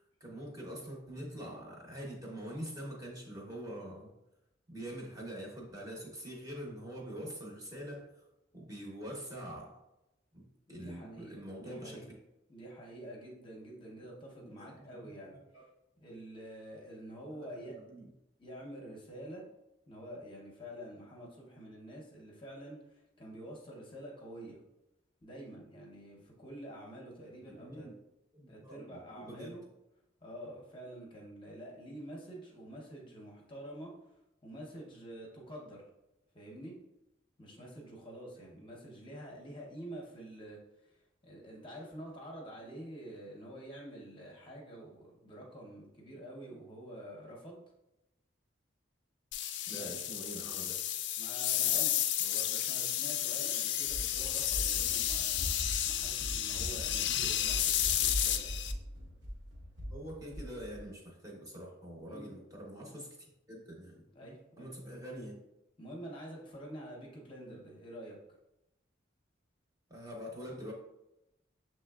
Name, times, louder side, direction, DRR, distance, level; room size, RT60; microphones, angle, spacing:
voice 1, 0.2-4.1 4.7-8.1 8.5-9.8 10.3-12.0 14.4-15.1 15.5-15.6 17.3-18.1 27.4-27.9 28.3-29.6 49.7-50.8 51.7-51.9 59.9-63.2 63.5-64.0 64.6-65.3 69.9-70.7, equal, 20° right, -2 dB, 0.9 m, -45 dB
voice 2, 10.7-12.1 12.5-15.7 16.0-17.7 18.4-19.4 19.9-24.6 25.2-27.9 28.5-29.6 30.2-33.9 34.4-35.8 36.3-36.7 37.4-47.6 49.6-49.9 51.2-55.4 55.8-58.6 62.1-62.3 62.8-63.0 64.1-64.7 65.8-68.2, right 1 dB, 25° left, -2 dB, 0.7 m, -48 dB
sound 1, 49.3-58.7, left 11 dB, 60° left, 0.3 m, -32 dB
Run, 53.9-60.9, equal, 55° right, 1.0 m, -41 dB
6.8 x 3.1 x 2.3 m, 0.91 s
head